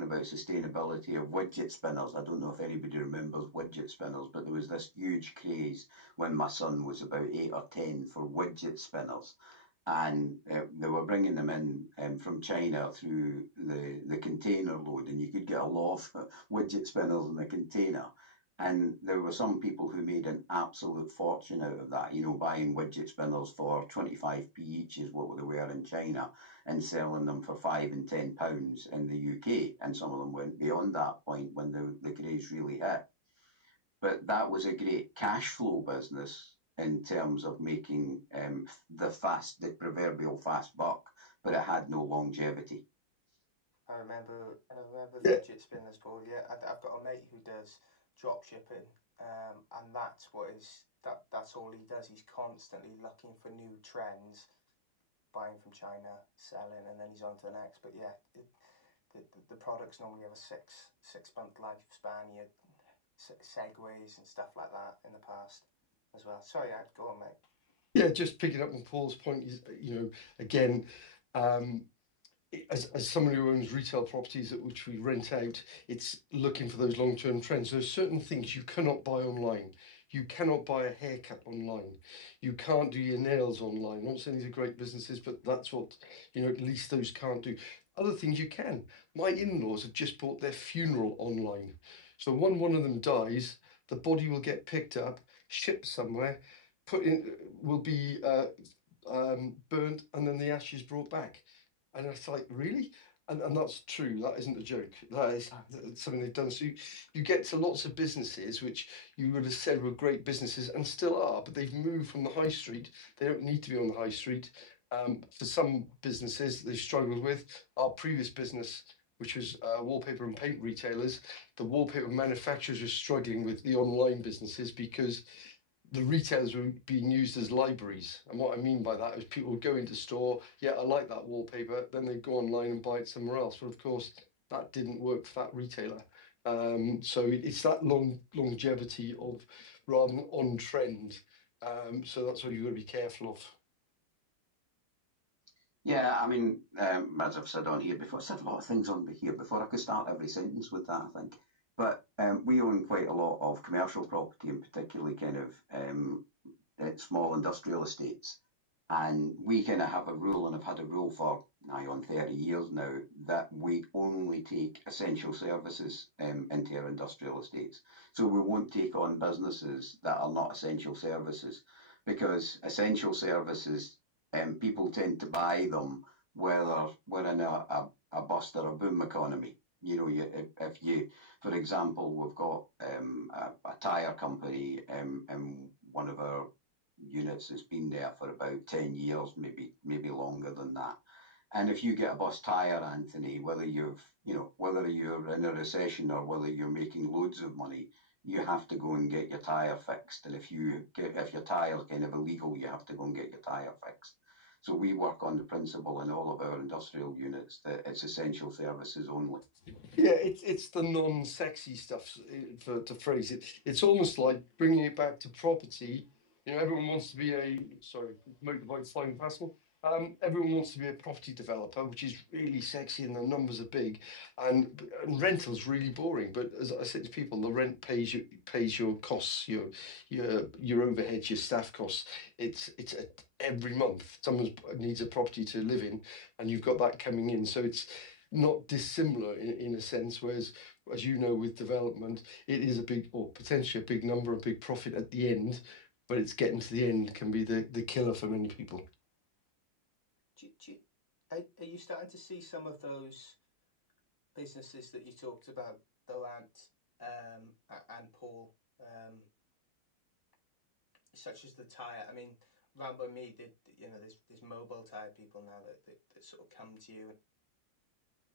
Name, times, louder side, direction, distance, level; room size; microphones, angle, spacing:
voice 1, 0.0-33.0 34.0-36.5 36.8-42.8 145.8-151.3 151.8-156.2 156.8-158.3 158.9-161.4 161.6-173.9 174.3-179.5 179.8-186.5 187.0-197.8 198.2-204.1 204.4-209.4, right 1 dB, 15° right, 1.7 m, -34 dB
voice 2, 43.9-45.4 45.7-48.9 49.2-54.5 55.3-61.8 62.0-62.5 62.8-65.6 66.1-67.3 250.4-250.8 251.3-253.3 254.3-255.8 256.1-256.7 257.0-258.5 258.8-259.3 261.1-262.3 262.7-267.1, left 2 dB, 15° left, 1.2 m, -45 dB
voice 3, 67.9-71.8 72.5-95.1 95.5-98.7 99.1-101.3 101.9-118.8 119.2-125.6 125.9-134.2 134.5-141.2 141.6-143.5 209.7-216.0 216.5-218.2 218.4-219.5 219.8-233.0 233.4-248.8, left 4 dB, 70° left, 1.9 m, -33 dB
8.4 x 4.7 x 2.6 m
omnidirectional pair, 2.2 m